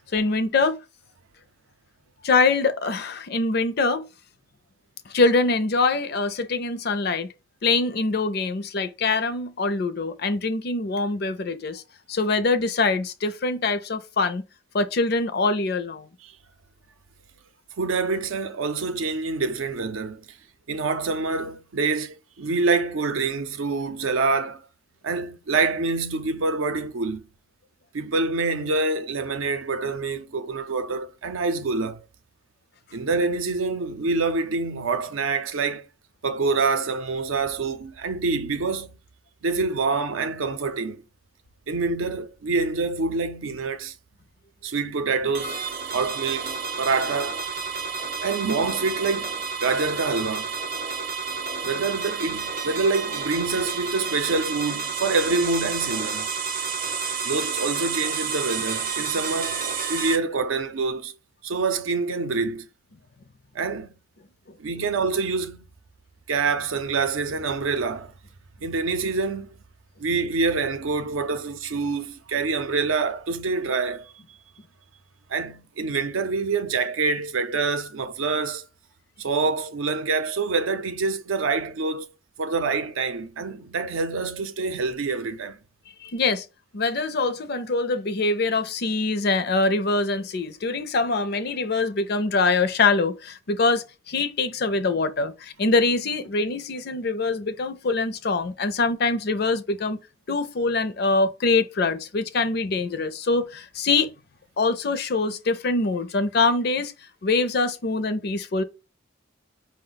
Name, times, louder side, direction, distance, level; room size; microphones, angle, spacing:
voice 1, 0.1-0.8 2.2-4.1 5.1-7.3 7.6-11.8 12.1-14.4 14.7-16.1 86.0-86.5 86.7-100.0 100.3-104.1 104.6-106.9 107.2-108.6, left 3 dB, 50° left, 0.5 m, -24 dB
voice 2, 17.8-20.3 20.7-24.6 25.0-27.3 27.9-32.0 32.9-35.8 36.2-39.0 39.4-41.0 41.7-43.9 44.6-45.6 45.9-47.4 48.2-49.3 49.6-50.6 51.6-56.3 57.2-61.1 61.4-62.7 63.5-63.9 64.6-65.7 66.3-68.1 68.6-69.5 70.0-74.1 75.3-78.6 79.2-82.1 82.4-85.6, right 4 dB, 80° right, 0.6 m, -26 dB
sound 1, 45.3-60.2, right 5 dB, 45° right, 0.6 m, -30 dB
5.2 x 2.1 x 3.9 m
head